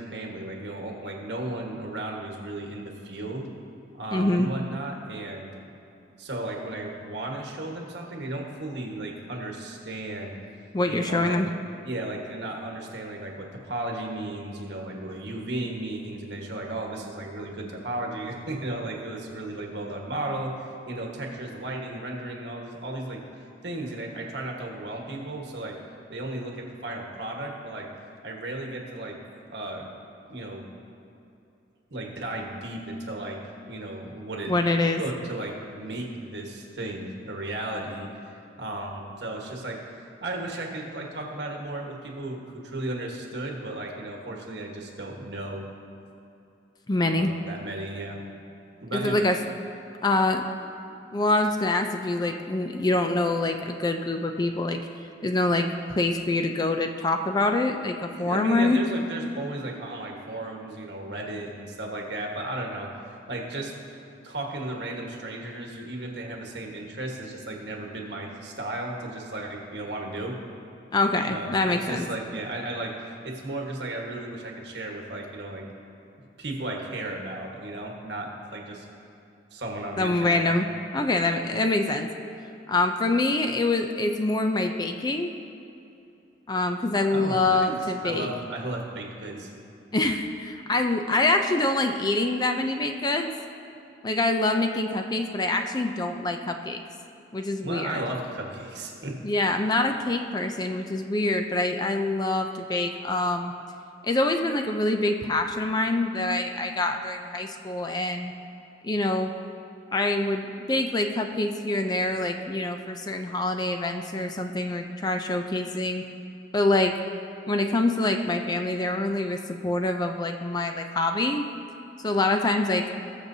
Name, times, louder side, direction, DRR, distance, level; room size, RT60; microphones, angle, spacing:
voice 1, 0.0-3.5 3.9-5.5 6.2-10.4 10.9-11.4 11.8-20.5 20.9-23.2 23.6-25.8 26.1-27.9 28.2-29.2 29.5-29.9 30.3-30.7 31.9-33.4 33.7-34.5 35.0-38.1 38.6-39.8 40.2-45.6 47.1-48.2 48.8-49.2 58.1-62.9 63.3-63.7 64.2-70.3 71.3-75.7 76.4-78.8 79.5-80.4 87.1-89.5 97.6-99.2, right 1 dB, 70° right, 0 dB, 1.4 m, -34 dB
voice 2, 4.1-4.5 10.7-11.5 34.5-35.0 46.9-47.3 48.9-49.4 50.0-50.7 51.1-54.8 55.2-58.8 70.9-72.1 80.0-80.7 80.9-82.1 82.7-85.3 86.5-88.3 89.9-93.3 94.0-96.8 97.3-98.0 99.2-103.5 104.0-108.3 108.8-109.3 109.9-116.0 116.5-116.9 117.5-121.4 122.0-122.8, left 2 dB, 25° left, 5 dB, 0.4 m, -25 dB
20.0 x 6.9 x 2.7 m, 2.8 s
head